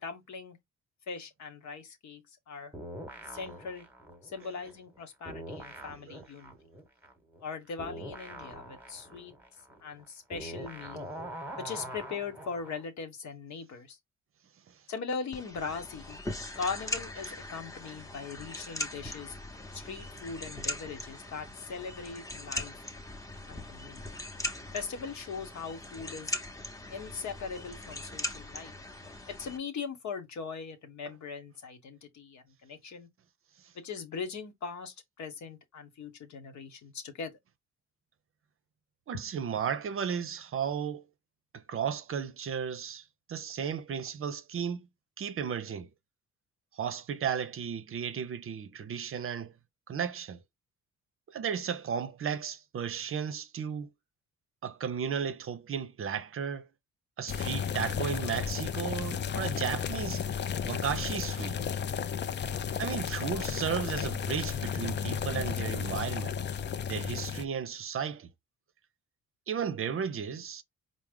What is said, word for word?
Dumpling, fish, and rice cakes are central, symbolizing prosperity and family unity. Or Diwali in India with sweets and special meal, which is prepared for relatives and neighbors. Similarly, in Brazil, Carnival is accompanied by regional dishes, street food, and beverages that celebrate life and community. Festival shows how food is inseparable from social life. It's a medium for joy, remembrance, identity, and connection, which is bridging past, present, and future generations together. What's remarkable is how across cultures the same principles keep, keep emerging: hospitality, creativity, tradition, and connection. Whether it's a complex Persian stew, a communal Ethiopian platter, a street taco in Mexico, or a Japanese wakashi sweet. I mean, food serves as a bridge between people and their environment, their history and society. Even beverages,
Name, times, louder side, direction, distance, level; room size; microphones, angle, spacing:
voice 1, 0.0-0.6 1.1-2.7 3.3-3.9 4.2-6.5 7.4-9.3 9.8-11.1 11.6-14.0 14.9-16.2 16.5-19.4 19.7-22.8 23.5-24.0 24.7-26.3 26.9-28.7 29.3-33.1 33.7-37.3, left 5 dB, 65° left, 1.2 m, -40 dB
sound 1, 2.7-5.0 5.3-12.8, right 1 dB, 5° right, 1.1 m, -44 dB
sound 2, 15.3-29.6, left 1 dB, 10° left, 0.8 m, -40 dB
voice 2, 39.1-41.0 41.5-43.0 43.3-44.9 45.2-45.9 46.7-49.5 49.9-50.4 51.3-53.9 54.6-56.7 57.2-60.2 60.6-61.6 62.8-66.4 66.9-68.3 69.5-70.6, right 7 dB, 45° right, 0.6 m, -34 dB
sound 3, 57.3-67.5, left 7 dB, 40° left, 0.4 m, -33 dB
4.7 x 2.1 x 3.5 m
cardioid pair, 90°, 30 cm